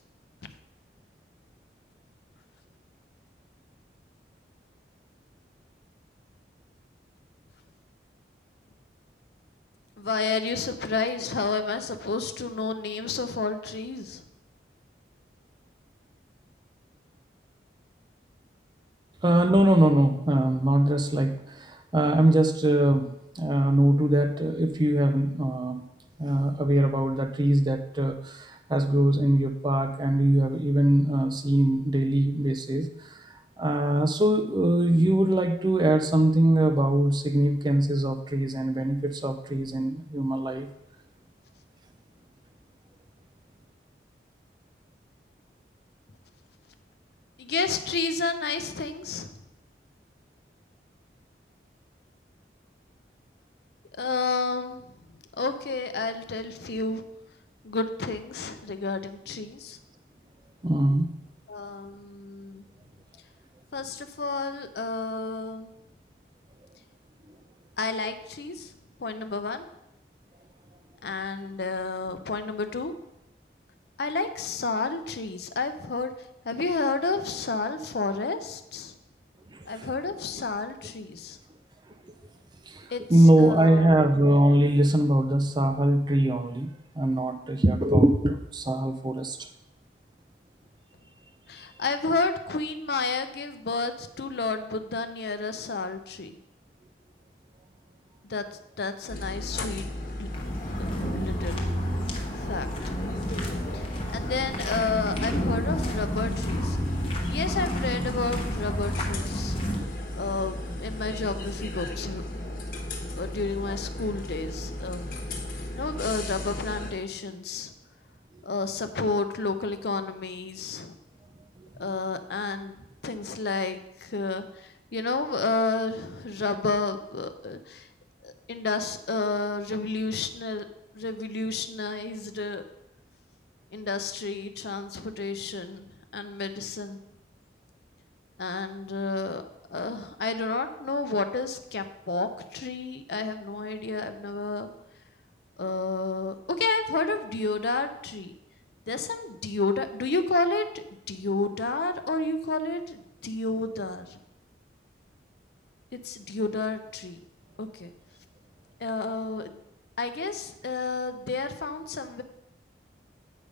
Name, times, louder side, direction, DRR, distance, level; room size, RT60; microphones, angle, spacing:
voice 1, 10.0-14.2 47.4-49.4 54.0-54.9 55.4-57.0 57.6-59.8 61.5-62.6 63.7-65.7 67.8-68.7 69.0-69.7 71.0-72.9 74.0-76.1 76.4-79.0 79.7-81.4 82.9-84.0 91.5-96.4 98.3-98.4 98.8-99.9 100.2-100.3 101.0-101.7 102.3-103.0 103.7-106.8 107.3-109.6 110.2-112.2 113.1-115.2 115.7-117.7 118.4-121.0 121.8-127.9 128.2-130.7 130.9-132.6 133.7-135.8 136.1-137.0 138.4-139.4 139.7-144.7 145.6-148.3 148.9-154.2 155.9-157.2 157.6-157.9 158.8-159.6 160.0-162.2, left 3 dB, 70° left, 9 dB, 0.6 m, -31 dB
voice 2, 19.2-25.8 26.2-40.7 60.6-61.1 79.5-79.7 82.7-89.5 121.6-121.7, right 1 dB, 25° right, 8 dB, 0.5 m, -22 dB
sound 1, 99.1-116.9, left 1 dB, 50° left, 1.2 m, -35 dB
sound 2, 100.3-109.8, equal, 30° left, 1.0 m, -31 dB
8.4 x 4.9 x 5.3 m, 0.84 s
head